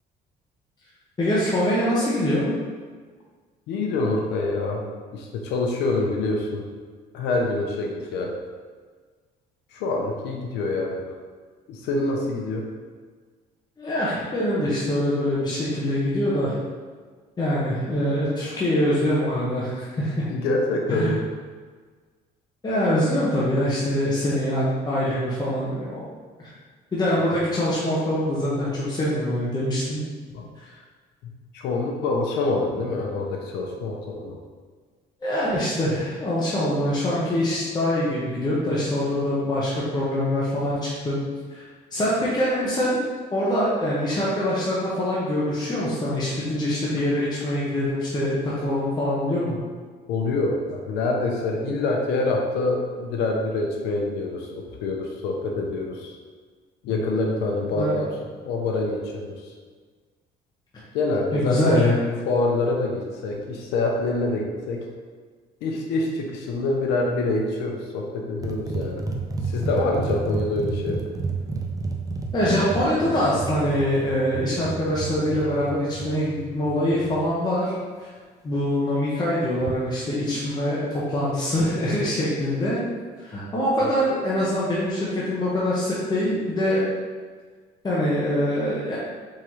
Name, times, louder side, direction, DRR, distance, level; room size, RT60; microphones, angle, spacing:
voice 1, 1.2-2.5 13.8-16.6 17.4-20.2 20.9-21.2 22.6-26.1 26.4-26.5 26.9-30.0 35.2-41.2 41.5-41.6 41.9-43.0 43.3-49.6 57.7-58.0 61.3-62.0 72.3-77.7 78.0-78.1 78.4-82.8 83.2-86.9 87.8-89.0, left 1 dB, 25° left, -8 dB, 1.0 m, -24 dB
voice 2, 3.7-4.8 5.1-6.7 7.1-8.3 9.7-11.0 11.7-12.7 20.3-21.2 30.3-30.5 31.5-34.4 50.1-56.1 56.8-58.2 58.4-59.5 60.9-61.8 62.2-64.9 65.6-71.1 83.8-83.9, left 2 dB, 90° left, 0 dB, 0.6 m, -26 dB
sound 1, 68.4-77.2 79.6-80.0, right 3 dB, 20° right, 0.5 m, -31 dB
4.6 x 3.6 x 3.1 m, 1.5 s
cardioid pair, 110°, 17 cm